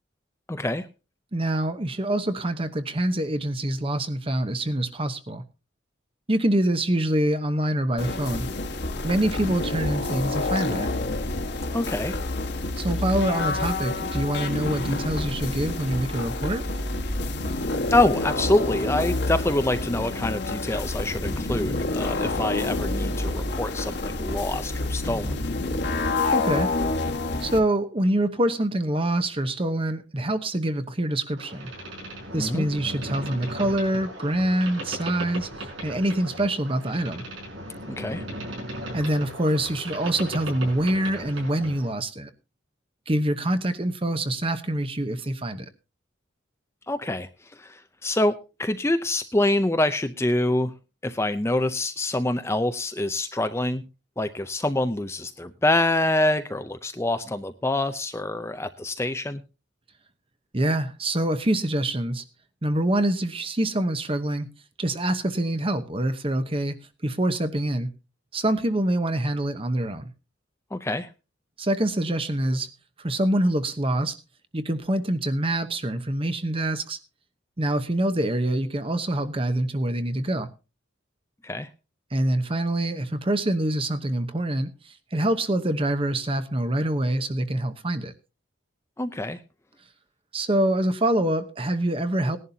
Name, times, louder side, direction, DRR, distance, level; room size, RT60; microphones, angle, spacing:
voice 1, 0.5-0.9 11.7-12.2 17.9-25.4 32.4-32.7 37.9-38.3 46.9-50.7 51.0-53.8 54.2-59.4 70.7-71.1 81.4-81.7 89.0-89.4, left 1 dB, 15° left, 10 dB, 0.5 m, -26 dB
voice 2, 1.3-5.4 6.3-8.5 9.0-10.9 12.8-16.7 26.3-26.7 27.4-31.7 32.3-37.2 38.9-42.3 43.1-45.7 60.5-62.2 62.6-64.5 64.8-66.8 67.0-67.9 68.3-70.1 71.6-72.7 73.0-74.2 74.5-77.0 77.6-80.5 82.1-84.7 85.1-88.1 90.3-92.4, right 1 dB, 30° right, 10 dB, 0.9 m, -25 dB
sound 1, 8.0-27.6, left 2 dB, 60° left, 1.5 m, -28 dB
Boat Water vehicle, 31.4-41.9, right 1 dB, 85° right, 5.8 m, -37 dB
19.0 x 11.0 x 2.8 m, 0.30 s
head